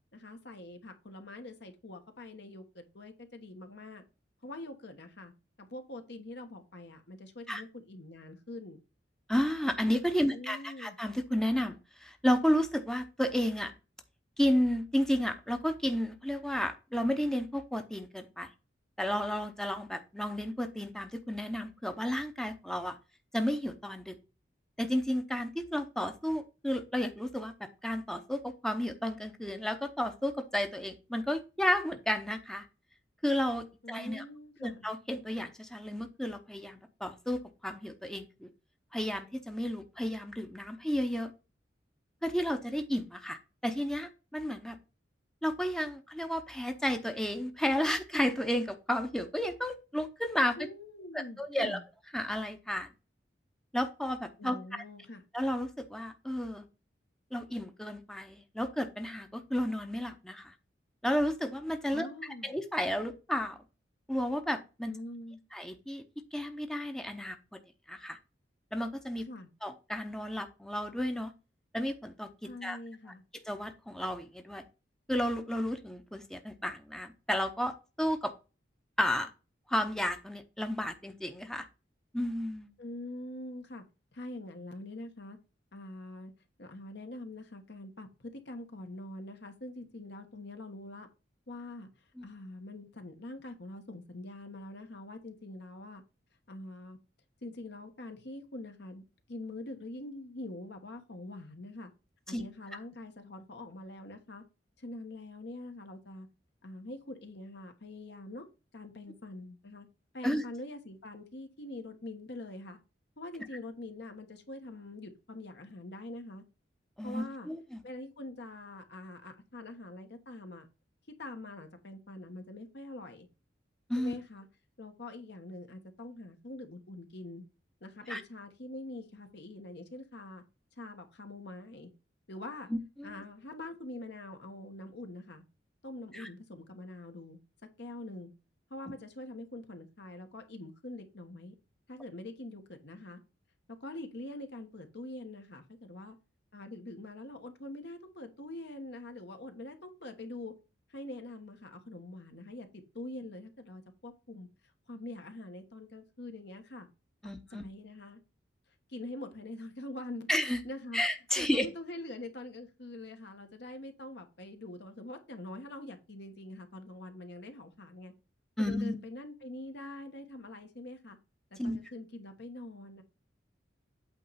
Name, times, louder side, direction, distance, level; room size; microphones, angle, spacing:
voice 1, 0.1-4.0 4.4-5.3 5.6-8.8 10.2-11.0 33.8-34.9 50.6-51.8 54.4-55.2 61.9-62.5 64.8-65.4 69.3-69.5 72.4-73.2 82.8-83.8 84.1-85.4 85.7-86.3 86.6-91.1 91.5-91.9 92.2-96.0 96.5-97.0 97.4-99.0 99.3-101.9 102.3-104.4 104.8-106.3 106.6-108.5 108.7-109.9 110.1-112.8 113.2-116.4 117.0-117.5 117.8-120.7 121.1-123.3 123.9-124.5 124.8-127.4 127.8-130.4 130.8-131.9 132.3-132.7 133.0-135.4 135.8-138.3 138.7-141.5 141.9-143.2 143.7-146.2 146.5-150.5 150.9-152.7 152.9-154.5 154.9-156.9 157.5-158.2 158.9-160.3 160.6-161.0 161.4-168.1 168.6-171.2 171.5-173.0, left 2 dB, 65° left, 1.2 m, -44 dB
voice 2, 9.3-13.7 14.4-18.5 19.0-23.0 23.3-24.1 24.8-32.7 33.2-34.2 34.6-38.5 38.9-41.3 42.2-44.8 45.4-50.6 51.1-51.8 52.1-52.9 53.7-54.6 55.3-56.7 57.3-60.5 61.0-62.1 62.4-63.6 64.1-64.9 65.5-66.0 66.3-67.4 67.9-68.2 68.7-69.2 69.6-71.3 71.7-72.3 72.6-72.8 73.5-74.6 75.1-78.3 79.0-79.3 79.7-81.7 82.1-82.7 92.2-92.3 102.3-102.4 110.2-110.4 117.0-117.8 123.9-124.2 128.1-128.2 132.7-133.1 136.1-136.3 157.2-157.6 160.3-160.6 160.9-161.7 168.6-169.0 171.6-171.8, equal, 5° left, 0.7 m, -32 dB
8.6 x 3.1 x 5.6 m
head